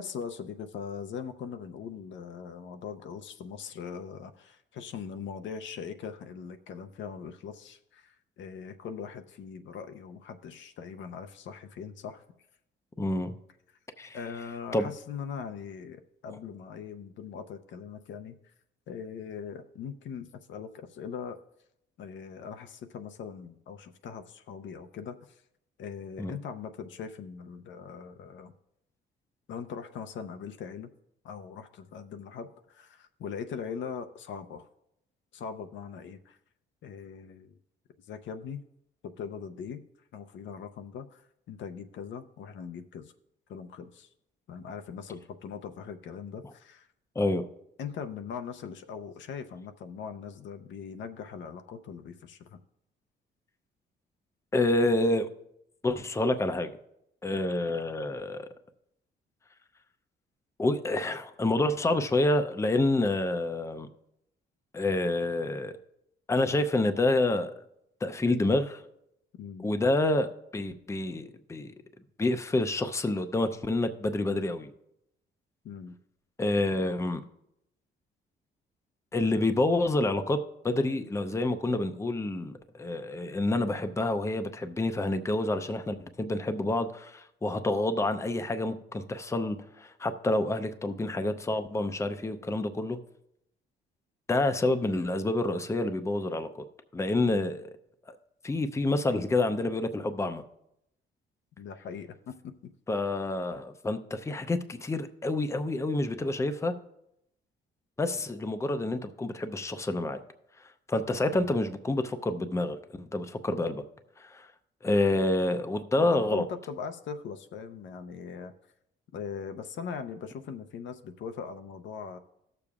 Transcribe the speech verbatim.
بس بقى يا صديقي، فزي ما كنا بنقول آه، موضوع الجواز في مصر آه، تحسه من المواضيع الشائكة اللي الكلام فيها ما بيخلصش. آه، كل واحد فيه برأيه ومحدش تقريبا عارف الصح فين صح. امم آه، طب. حاسس إن أنا يعني قبل ما أي من ضمن مقاطعة كلامك يعني آه، ممكن أسألك أسئلة. آه، أنا حسيتها مثلا أو شفتها في صحابي أو كده. آه، أنت مم. عامة شايف إن ال- آه، لو أنت رحت مثلا قابلت عيلة أو رحت تتقدم لحد ولقيت العيلة صعبة. صعبة بمعنى إيه؟ إيه، ازيك يا ابني؟ انت بتقبض قد إيه؟ إحنا موافقين على الرقم ده. أنت هتجيب كذا وإحنا هنجيب كذا. كلام خلص. فاهم؟ عارف الناس اللي بتحط نقطة في آخر الكلام ده. ايوه. أنت من نوع الناس اللي ش... أو شايف عامة نوع الناس ده بينجح العلاقات ولا بيفشلها؟ أه بص هقول على حاجه. أه و- الموضوع صعب شويه لان أه أه انا شايف ان ده تقفيل دماغ، مم. وده بي بي بي بيقفل الشخص اللي قدامك منك بدري بدري قوي. مم. أه اللي بيبوظ العلاقات بدري، لو زي ما كنا بنقول أه ان انا بحبها وهي بتحبني فهنتجوز علشان احنا الاتنين بنحب بعض، وهتغاضى عن اي حاجه ممكن تحصل حتى لو اهلك طالبين حاجات صعبه مش عارف ايه والكلام ده كله. ده سبب من الاسباب الرئيسيه اللي بيبوظ العلاقات، لان في في مثل كده عندنا بيقول لك الحب اعمى. ده حقيقة. ف... فانت في حاجات كتير قوي قوي قوي مش بتبقى شايفها، بس لمجرد ان انت بتكون بتحب الشخص اللي معاك. فانت ساعتها انت مش بتكون بتفكر بدماغك، انت بتفكر بقلبك. آه وده اه وانت غلط. بتبقى عايز تخلص، فاهم يعني. آه، بس انا يعني بشوف ان في ناس بتوافق على موضوع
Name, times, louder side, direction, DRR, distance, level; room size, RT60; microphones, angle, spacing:
voice 1, 0.0-12.2 14.1-18.5 18.9-21.4 22.0-25.4 25.8-28.5 29.5-30.9 31.2-34.7 35.3-36.4 36.8-37.5 38.1-38.6 39.0-39.8 40.1-43.1 43.5-44.1 44.5-46.9 47.8-52.6 69.4-69.7 75.6-75.9 101.6-102.7 111.3-111.5 116.0-118.5 119.1-122.2, left 6 dB, 70° left, 7 dB, 0.6 m, -41 dB
voice 2, 13.0-13.3 14.0-14.2 14.7-14.9 26.2-26.3 47.2-47.4 54.5-55.3 55.8-56.8 57.2-58.5 60.6-63.9 64.7-65.7 66.3-67.5 68.0-68.8 69.6-71.7 72.2-74.7 76.4-77.2 79.1-93.0 94.3-96.6 96.9-97.7 98.4-100.4 102.9-106.7 108.0-110.2 110.9-113.8 114.2-114.5 114.8-116.4, left 2 dB, 15° left, 8 dB, 0.5 m, -28 dB
16.5 x 6.9 x 2.4 m, 0.80 s
cardioid pair, 90°, 20 cm